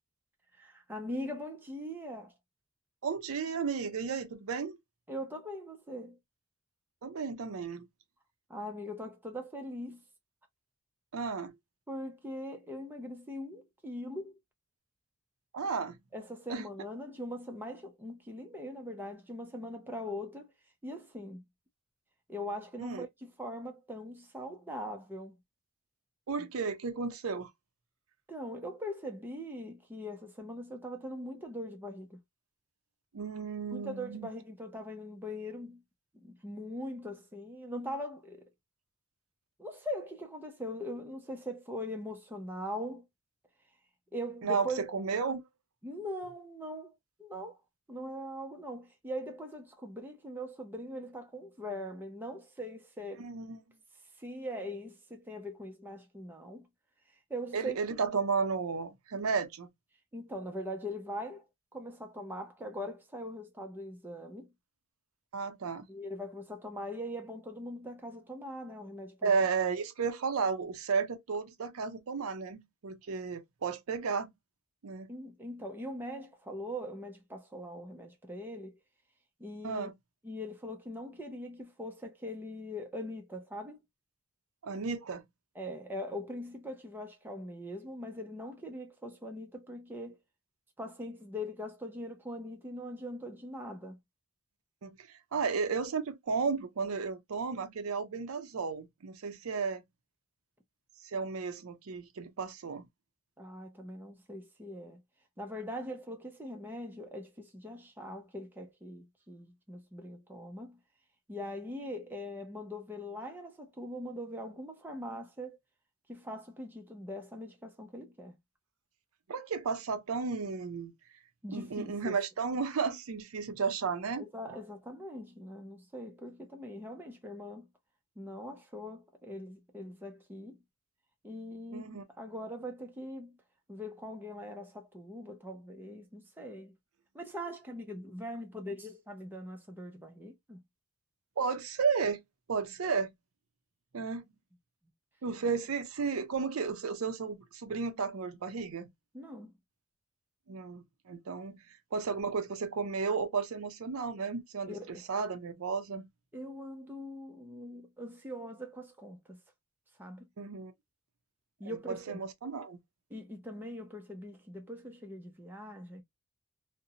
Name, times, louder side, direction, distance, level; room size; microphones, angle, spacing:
voice 1, 0.6-2.3 5.1-6.2 8.5-10.0 11.9-14.4 16.1-20.5 20.8-21.4 22.3-25.4 26.4-26.5 28.3-32.2 33.7-35.8 36.1-38.5 39.6-43.1 44.1-44.9 45.8-47.6 47.9-53.3 54.2-56.7 57.3-58.0 60.1-61.4 61.7-64.5 65.9-69.3 75.1-78.8 79.4-79.9 80.2-83.8 85.6-90.2 90.8-94.0 103.4-105.0 105.4-110.8 111.3-115.6 116.1-118.4 121.4-122.2 124.2-127.7 128.2-130.6 131.2-133.4 133.7-136.7 137.1-140.6 149.1-149.5 154.7-155.1 156.3-159.4 160.0-160.3 161.6-162.3 163.1-166.0, equal, 10° right, 0.5 m, -41 dB
voice 2, 3.0-4.8 7.0-7.9 11.1-11.5 15.5-16.0 16.5-16.7 22.8-23.0 26.3-27.5 33.1-34.3 44.4-45.5 53.2-53.6 57.5-59.7 65.3-65.9 69.2-74.3 74.8-75.1 79.6-79.9 84.6-85.2 94.8-99.8 101.0-102.9 119.3-120.9 121.5-124.6 131.7-132.0 141.4-142.2 142.5-143.1 143.9-144.2 145.2-148.9 150.5-156.0 160.4-160.7 161.6-162.8, right 5 dB, 70° right, 0.5 m, -33 dB
2.5 x 2.1 x 2.7 m
head